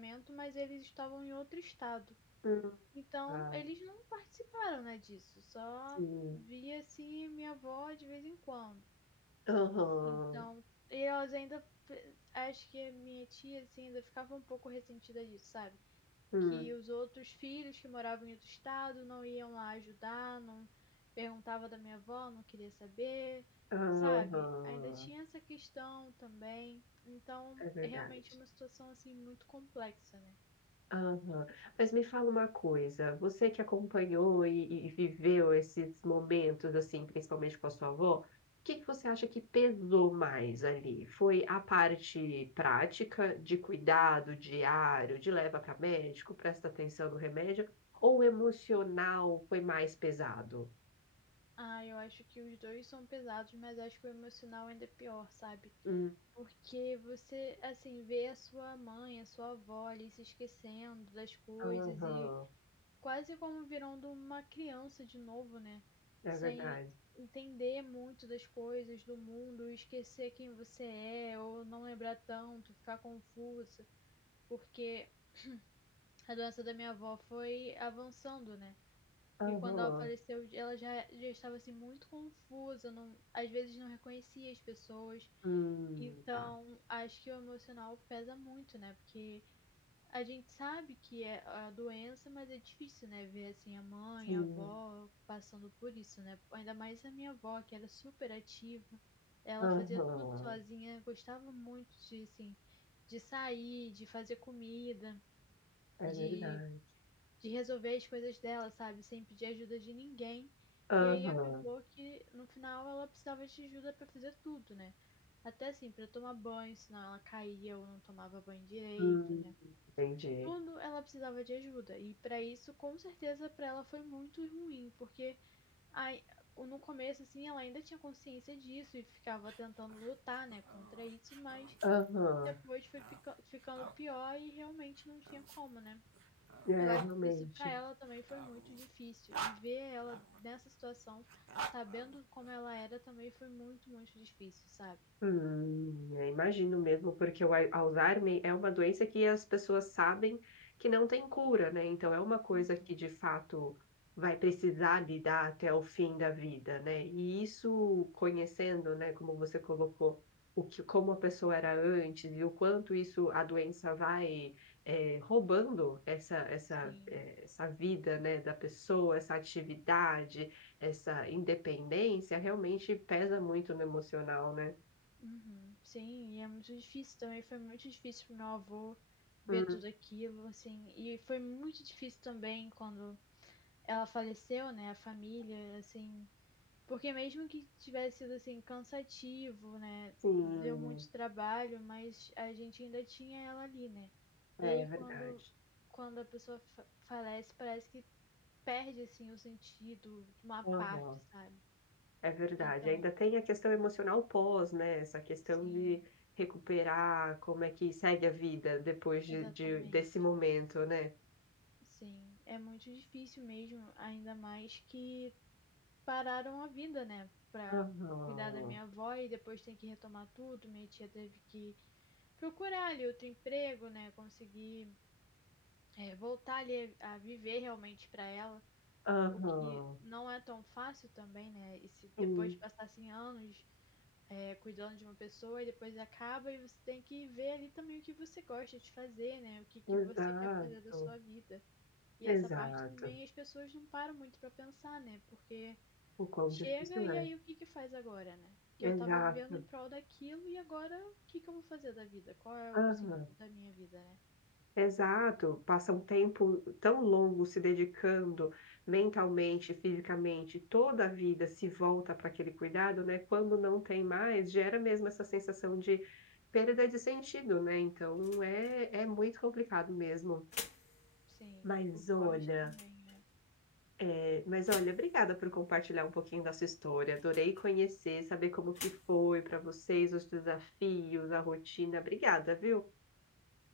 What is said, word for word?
mas eles estavam em outro estado. Hum. Então, ah. eles não participaram, né, disso. Só Sim. via, assim, minha avó de vez em quando. Uhum. Então, elas ainda... Acho que a minha tia, assim, ainda ficava um pouco ressentida disso, sabe? Hum. Que os outros filhos que moravam em outro estado não iam lá ajudar, não perguntava da minha avó, não queria saber, uhum. sabe? Ainda tinha essa questão também. Então, é, é realmente uma situação, assim, muito complexa, né? Aham. Mas me fala uma coisa, você que acompanhou e e viveu esses momentos, assim, principalmente com a sua avó, o que que você acha que pesou mais ali? Foi a parte prática, de cuidado diário, de leva para médico, presta atenção no remédio, ou o emocional foi mais pesado? Ah, eu acho que os dois são pesados, mas acho que o emocional ainda é pior, sabe? Hum. Porque você, assim, vê a sua mãe, a sua avó ali se esquecendo das coisas Aham. e quase como virando uma criança de novo, né? É Sem verdade. entender muito das coisas do mundo, esquecer quem você é, ou não lembrar tanto, ficar confusa. Porque a doença da minha avó foi avançando, né? E quando ela Aham. faleceu, ela já, já estava assim muito confusa, não, às vezes não reconhecia as pessoas. Hum, tá. Então, acho que o emocional pesa muito, né? Porque a gente sabe que é a doença, mas é difícil, né? Ver assim a mãe, a Sim. avó passando por isso, né? Ainda mais a minha avó, que era super ativa. Ela fazia tudo Aham. sozinha, gostava muito de, assim, de sair, de fazer comida, É de verdade. de resolver as coisas dela, sabe? Sem pedir ajuda de ninguém. E aí Aham. acabou que no final ela precisava de ajuda pra fazer tudo, né? Até assim, pra tomar banho, senão ela caía ou não tomava banho direito, Hum, né? entendi. Tudo ela precisava de ajuda. E pra isso, com certeza, pra ela foi muito ruim, porque ai, no começo, assim, ela ainda tinha consciência disso e ficava tentando lutar, né, contra isso, mas Aham. depois foi fica- ficando pior e realmente não tinha como, né? Eu É, acho que isso pra realmente. ela também foi muito difícil. E ver ela nessa situação, sabendo como ela era, também foi muito, muito difícil, sabe? Hum, é, imagino mesmo, porque o ai Alzheimer é uma doença que as pessoas sabem que não tem cura, né, então é uma coisa que de fato vai precisar lidar até o fim da vida, né, e isso conhecendo, né, como você colocou, o que como a pessoa era antes e o quanto isso a doença vai, eh, roubando essa essa, Sim. eh, essa vida, né, da pessoa, essa atividade, essa independência, realmente pesa muito no emocional, né. Uhum. Sim, e é muito difícil também. Foi muito difícil pro meu avô ver Hum. tudo aquilo, assim. E foi muito difícil também quando ela faleceu, né? A família, assim. Porque mesmo que tivesse sido, assim, cansativo, né? Deu muito Sim, trabalho, mas a gente ainda tinha ela ali, né? E é aí quando, verdade. quando a pessoa fa- falece, parece que perde, assim, o sentido de uma parte, Aham, sabe? é verdade. Então, Ainda tem a questão emocional pós, né, essa questão de sim, recuperar, como é que segue a vida depois de de desse exatamente. momento, né. Sim, é muito difícil mesmo, ainda mais que pararam a vida, né, pra cuidar da Aham, minha avó e depois tem que retomar tudo. Minha tia teve que procurar ali outro emprego, né, conseguir é, voltar ali a viver realmente pra ela, o que aham, não é tão fácil também, né, e se depois de sim, passar assim anos é, cuidando de uma pessoa e depois acaba e você tem que ver ali também o que você gosta de fazer, né, o que que você quer fazer da exato, sua vida. E essa parte exato. também as pessoas não param muito pra pensar, né? Porque O quão chega difícil e é. aí o que que faz agora, né? Que eu tava vivendo em Exato. prol daquilo e agora o que que eu vou fazer da vida? Qual é o Aham. sentido da minha vida, né? Exato, passa um tempo tão longo se dedicando mentalmente, fisicamente, toda a vida se volta para aquele cuidado, né, quando não tem mais, gera mesmo essa sensação de perda de sentido, né, então é é muito complicado mesmo. Sim, o Mas pós olha também, né? é, mas olha, obrigada por compartilhar um pouquinho da sua história, adorei conhecer, saber como que foi para vocês, os desafios, a rotina. Obrigada, viu.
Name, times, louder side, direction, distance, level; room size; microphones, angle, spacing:
voice 1, 0.0-2.2 2.9-6.0 6.3-8.8 10.0-10.6 10.9-15.8 16.4-20.7 21.2-23.4 24.0-30.3 51.6-55.9 56.4-62.3 63.0-65.8 66.3-66.8 67.1-73.8 74.5-75.1 75.3-75.6 76.2-78.7 79.5-85.6 86.0-89.4 90.1-98.8 99.4-102.8 103.1-105.2 106.1-106.6 107.4-110.5 111.0-114.9 115.4-119.5 120.4-125.6 125.9-126.2 126.6-131.7 132.4-136.0 136.8-141.5 141.7-145.0 152.5-152.9 166.8-167.2 175.2-179.0 179.5-186.3 186.9-190.1 190.4-194.1 194.6-195.4 195.9-198.0 198.7-201.0 201.3-201.6 202.6-203.1 205.6-206.0 209.3-210.0 211.9-215.3 216.1-217.9 218.3-221.7 222.1-225.0 225.9-228.6 229.3-233.6 234.3-241.6 242.2-245.8 246.5-253.1 253.4-254.2 271.3-273.2, left 2 dB, 20° left, 0.4 m, -47 dB
voice 2, 2.4-2.8 3.3-3.6 6.0-6.4 9.5-10.4 16.3-16.7 23.7-25.1 27.6-28.1 30.9-38.2 38.7-47.7 48.0-50.7 55.8-56.1 61.6-62.5 66.2-66.9 79.4-80.1 85.4-86.5 94.3-94.7 99.6-100.6 106.0-106.8 110.9-111.6 119.0-120.5 131.8-132.5 136.7-137.7 145.2-153.7 154.2-160.1 160.6-174.7 179.5-179.6 190.2-191.0 194.6-195.3 200.6-201.2 202.2-206.0 206.4-211.1 217.7-218.7 229.0-230.0 232.2-232.5 239.9-241.1 242.2-243.1 246.2-246.7 247.0-247.3 248.8-249.6 252.7-253.3 254.8-266.2 266.5-270.4 271.6-272.7 274.0-282.8, left 3 dB, 75° left, 1.0 m, -35 dB
Small Dog Barking and Sneezing, 129.3-134.0 134.9-137.1 138.1-140.4 141.2-142.9, right 5 dB, 80° right, 0.7 m, -49 dB
sound 1, 267.9-280.8, left 7 dB, 35° left, 1.1 m, -53 dB
5.2 x 4.4 x 4.5 m
head